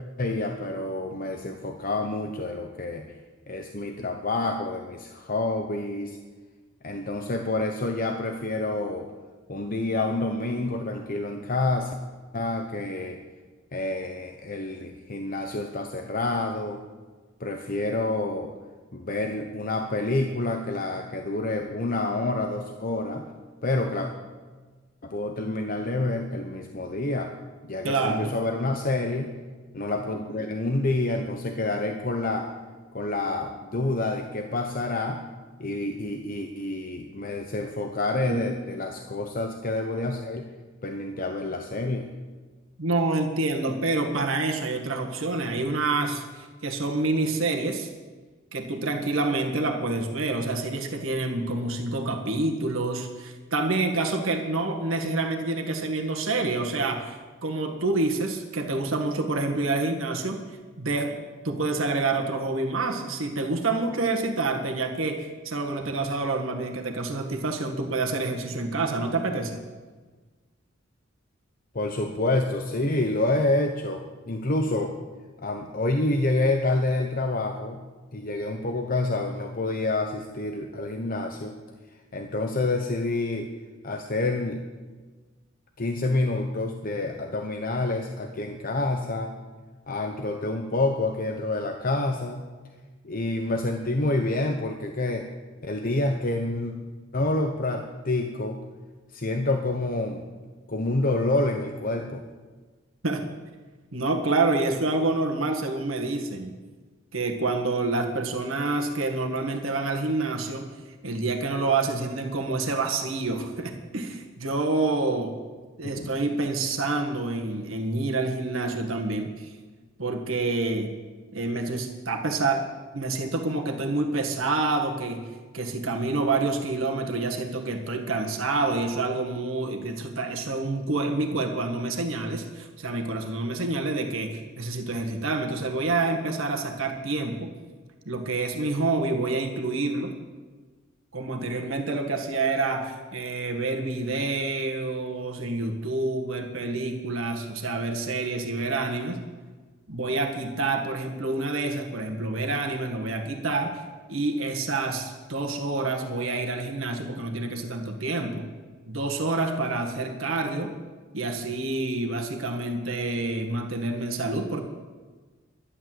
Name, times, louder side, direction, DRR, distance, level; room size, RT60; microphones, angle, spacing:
voice 1, 0.2-3.1 3.5-6.2 6.8-9.1 9.5-11.9 12.3-13.2 13.7-16.8 17.4-18.5 18.9-23.3 23.6-24.1 25.0-27.3 27.6-29.3 29.7-32.5 32.9-35.2 35.6-40.4 40.8-42.1 71.7-74.9 75.4-77.8 78.1-81.6 82.1-83.5 83.8-84.6 85.8-89.3 89.9-92.5 93.0-95.3 95.6-96.7 97.1-98.6 99.1-100.2 100.7-102.2 115.8-116.1, left 2 dB, 45° left, 4 dB, 0.9 m, -28 dB
voice 2, 27.8-28.3 38.3-38.4 42.8-47.9 48.5-61.2 61.4-69.6 103.0-103.2 103.9-106.5 107.1-110.7 111.0-115.4 115.8-119.5 120.0-120.9 121.3-122.7 122.9-125.2 125.5-137.5 138.0-140.1 141.1-149.2 149.9-153.8 154.1-158.4 158.9-160.7 161.1-164.6, right 3 dB, 90° right, 3 dB, 1.7 m, -27 dB
12.0 x 11.5 x 7.7 m, 1.4 s
head